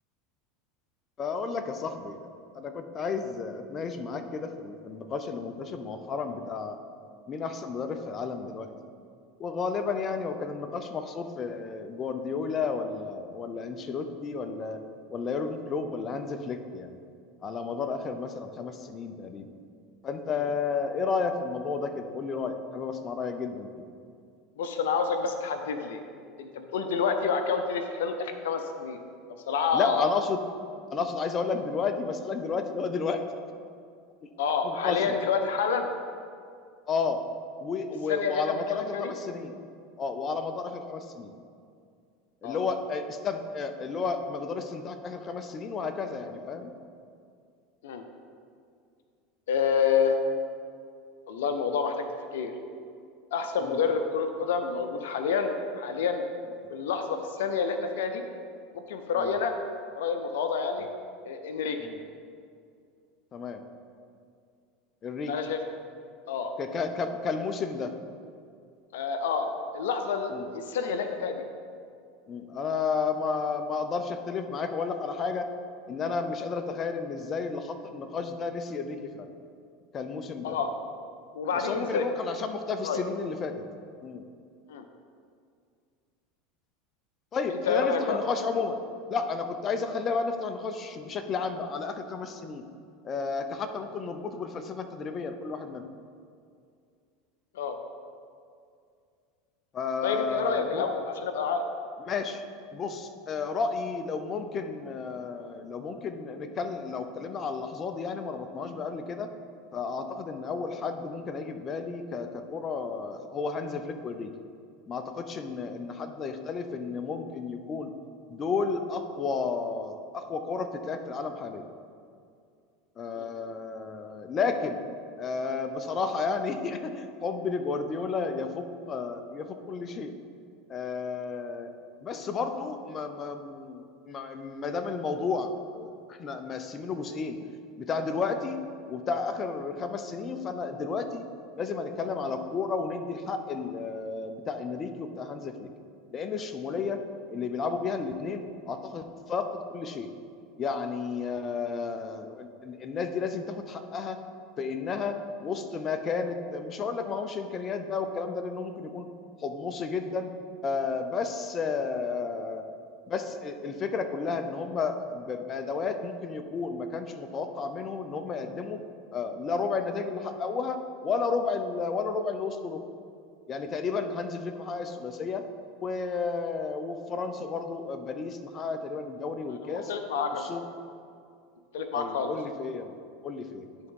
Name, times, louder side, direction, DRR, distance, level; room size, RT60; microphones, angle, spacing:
voice 1, 1.2-6.8 7.3-8.7 9.4-14.8 15.1-17.0 17.4-19.5 20.0-23.8 29.7-30.4 30.9-33.3 34.2-34.3 34.6-35.2 36.9-37.2 37.6-39.5 40.0-41.3 42.4-46.7 53.6-53.8 59.2-59.3 61.8-62.0 63.3-63.6 65.0-65.3 66.6-67.9 70.3-70.5 72.3-75.5 75.9-79.3 79.9-80.6 81.5-83.7 84.0-84.2 87.3-88.8 89.1-92.6 93.0-95.8 99.7-100.9 102.1-102.4 102.7-109.3 109.7-114.3 114.9-117.9 118.3-121.6 123.0-124.8 125.2-130.1 130.7-131.7 132.0-137.4 137.8-138.6 138.9-141.2 141.5-145.7 146.1-147.0 147.3-150.1 150.6-154.2 154.6-159.1 159.4-160.3 160.6-162.6 163.1-168.9 169.1-172.8 173.5-175.5 175.8-179.9 180.3-180.7 181.9-182.9 183.2-183.7, left 5 dB, 35° left, 8 dB, 0.6 m, -32 dB
voice 2, 24.6-26.1 26.4-29.0 29.5-30.1 34.4-35.9 38.1-39.1 42.4-42.6 47.8-48.0 49.5-50.2 51.3-52.0 52.3-52.5 53.3-56.2 56.7-58.2 58.7-59.5 59.9-60.9 61.2-61.8 65.3-65.6 66.3-66.5 68.9-69.5 69.7-71.4 80.4-80.7 81.3-82.1 82.8-83.0 84.7-84.8 87.5-88.2 97.5-97.7 100.0-101.6 123.2-123.3 179.6-180.5 181.7-182.3, left 6 dB, 85° left, 7 dB, 0.5 m, -28 dB
10.5 x 3.6 x 3.8 m, 2.3 s
hypercardioid pair, 100°, 0 cm